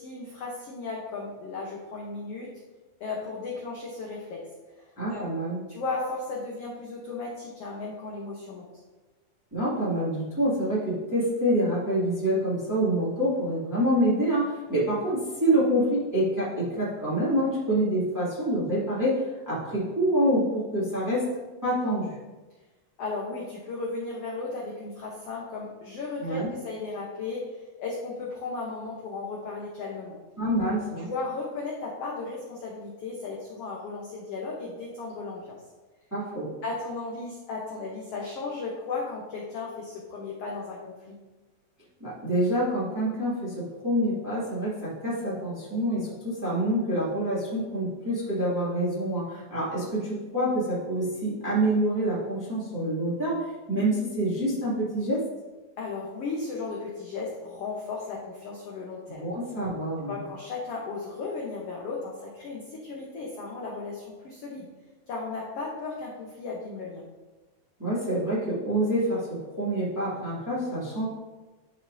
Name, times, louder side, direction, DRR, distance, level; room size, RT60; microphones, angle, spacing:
voice 1, 0.0-2.5 3.0-4.5 4.7-4.8 5.1-5.3 5.7-8.7 23.0-30.2 31.0-35.5 36.6-41.2 55.8-59.2 60.1-64.6 65.1-67.0, left 3 dB, 75° left, -3 dB, 1.4 m, -35 dB
voice 2, 5.0-5.6 9.5-19.2 19.4-21.2 21.6-22.1 26.2-26.5 30.4-31.1 36.1-36.5 42.0-55.2 59.1-60.2 67.8-71.0, right 1 dB, 5° right, -9 dB, 1.4 m, -27 dB
11.5 x 4.3 x 2.7 m, 1.2 s
omnidirectional pair, 3.9 m